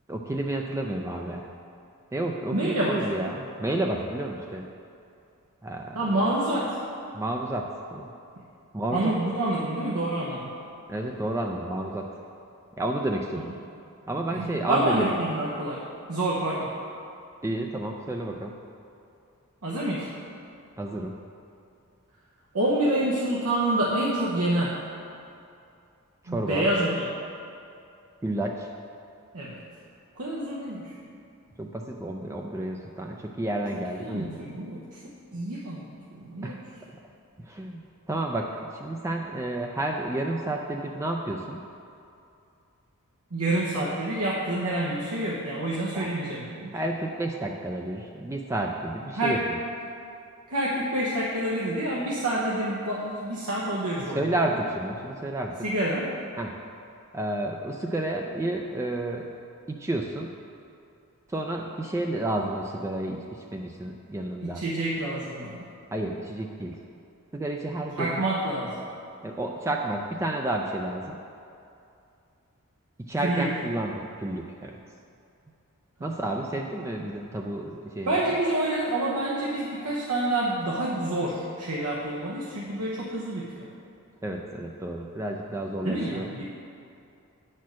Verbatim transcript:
O kelimeyi hatırlamıyorum abi. Ne o? O Neyle başlıyor ya? Neyle başlıyor biliyor musun işte? Ha, ha maruzat. Maruzat. Maruzat. Anladım, bunu anladım değil mi? Doğru anladım. Evet doğru anladım. Maruzat. Ya onu demek istiyorum. Ama ben şey... Var mı kolay? Zor koyma. İyi tamam söyle bakalım. Hazır mıyız? Hazırım. on bir ayın sultanında en çok yenen çorba. Beyaz et. Güllaç. Evet. Bu kadar zor değilmiş. Çok basit on bir ayın sultanı. Çok iyi yerden geldi. İyi ama. Tamam bak şimdi sen e, her yarım saatte bir ne yapıyorsun? Yarım saatte bir yaptığın herhangi bir şey yok yani o yüzden söylemeyeceğim. Her kırk beş dakikada bir, bir saatte bir, bir şey yapıyorsun. Her kırk beş dakikada bir değil ama bir saatte bir, bir saat oluyor. Söyle artık şimdi, şunu söyle artık. Sigara. Ha. Ee, o sigarayı e, içiyorsun. Sonra bir şey lazım o sigarayı iç, içmelisin yanında. İçecek lazım. Hayır, içecek değil. Sigara içi her şey. Çakmak lazım. Yani o çakmak, bir tane daha bir şey lazım. İçerken kullanmak, küllük, evet. Nasıl abi, sevdin mi bizim tabu şeyi? Bence biz öyle ama bence biz birkaç tane daha zor şeyler bulmalıyız çünkü böyle çok hızlı bitiyor. Evet, evet doğru. Birazcık daha zorlaşıyor.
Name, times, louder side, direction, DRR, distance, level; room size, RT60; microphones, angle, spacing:
voice 1, 0.1-1.5 2.1-4.7 5.6-6.0 7.1-8.1 8.7-9.1 10.9-12.1 12.8-13.5 14.1-15.1 17.4-18.5 20.8-21.1 26.2-26.7 28.2-28.7 31.6-34.4 36.4-36.6 37.4-37.8 38.1-41.6 45.9-46.1 46.7-49.4 54.1-55.5 56.4-56.5 57.1-59.3 59.7-60.3 61.3-64.6 65.9-66.8 67.3-68.2 69.2-71.2 73.0-74.8 76.0-78.1 84.2-86.3, right 1 dB, 15° right, 1 dB, 0.3 m, -31 dB
voice 2, 2.5-3.3 5.9-6.8 8.9-10.5 13.4-13.5 14.3-15.8 16.1-16.7 19.6-20.1 22.5-24.8 26.3-27.0 29.3-29.6 30.2-30.9 33.7-35.0 35.3-35.9 36.1-36.6 43.3-46.7 49.2-49.4 50.5-54.5 55.6-56.1 64.4-65.7 68.0-68.8 73.2-73.5 78.1-83.6 85.8-86.4, right 1 dB, 80° right, -5 dB, 0.9 m, -28 dB
9.4 x 4.4 x 6.2 m, 2.6 s
head